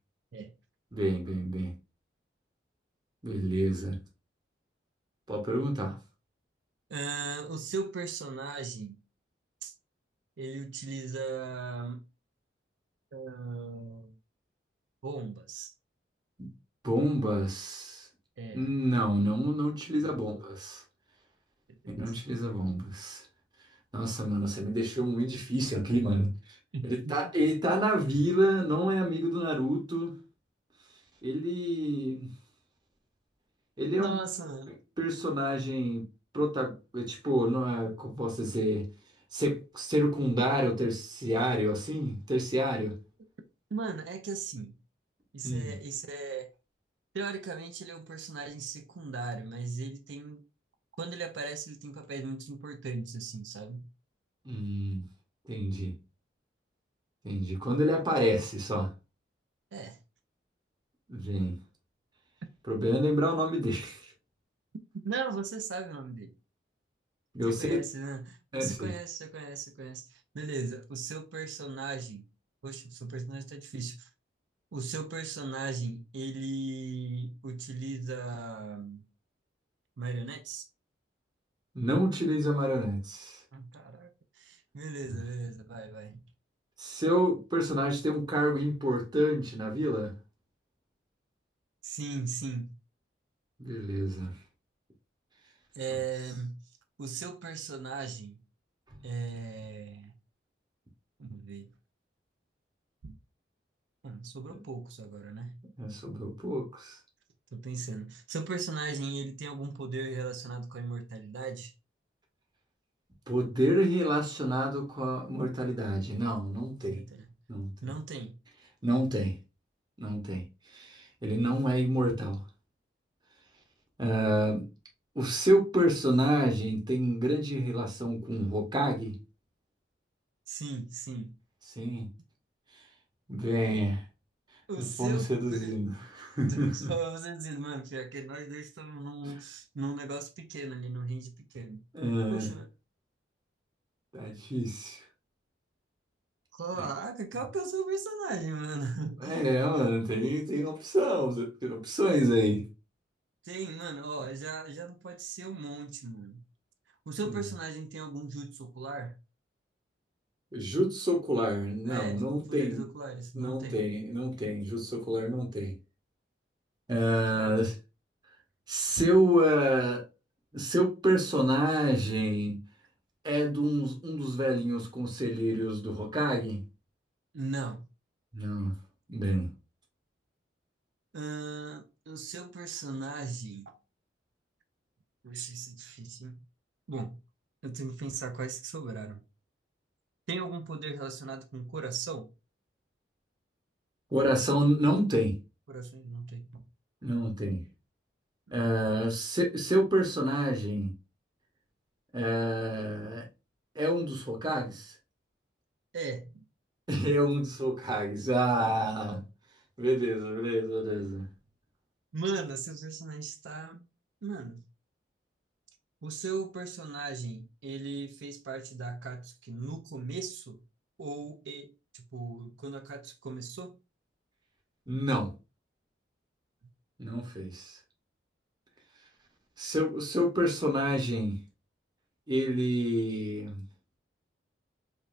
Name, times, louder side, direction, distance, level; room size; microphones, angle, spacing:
voice 1, 0.9-1.7 3.2-4.0 5.3-6.0 16.4-16.5 16.8-18.1 18.5-20.8 21.9-23.2 23.9-26.3 26.8-30.1 31.2-32.3 33.8-34.1 35.0-36.0 36.3-38.9 39.3-43.0 45.4-45.7 54.4-55.0 55.5-55.9 57.2-58.9 61.1-61.5 62.7-64.0 67.3-67.8 68.5-68.9 81.7-83.4 86.8-90.1 93.6-94.3 98.9-99.0 104.5-104.6 105.8-107.0 113.3-117.0 117.5-117.7 118.8-119.4 120.0-120.4 120.7-122.4 124.0-124.6 125.1-129.1 131.8-132.1 133.3-134.0 134.8-136.9 141.9-142.5 144.1-145.0 146.8-146.9 149.2-152.6 157.3-157.4 160.5-162.8 163.3-165.7 166.9-167.7 168.7-170.0 170.5-172.6 173.2-176.6 178.3-178.7 179.1-179.5 194.1-195.4 197.0-197.6 198.5-200.9 202.1-203.3 203.7-204.9 206.9-209.2 209.8-211.2 224.9-225.3 227.0-227.8 229.6-231.4 232.3-233.6, equal, 25° right, 0.9 m, -28 dB
voice 2, 6.9-9.0 9.6-9.7 10.4-12.0 13.1-14.1 15.0-15.7 18.4-18.7 20.0-20.1 26.7-27.1 34.0-34.7 43.7-44.8 45.3-46.5 47.1-50.4 51.0-53.9 59.7-60.0 65.0-66.3 67.5-72.3 72.6-74.1 74.7-79.0 80.0-80.7 83.5-84.1 84.4-86.2 91.8-92.7 95.8-96.6 97.0-98.4 99.0-100.1 101.2-101.7 103.0-103.2 104.0-105.6 107.5-111.7 116.9-117.3 117.8-118.4 130.5-131.3 134.7-135.8 136.5-141.8 142.3-142.7 146.5-149.5 153.4-156.4 157.1-159.1 161.8-163.8 167.3-167.6 177.3-177.8 181.1-183.8 185.2-186.4 186.9-187.2 187.6-189.2 190.3-192.3 195.7-196.6 205.9-206.4 212.1-213.9 214.2-214.6 216.0-220.6 221.0-223.8, right 4 dB, 80° right, 0.5 m, -38 dB
5.1 x 2.6 x 2.4 m
head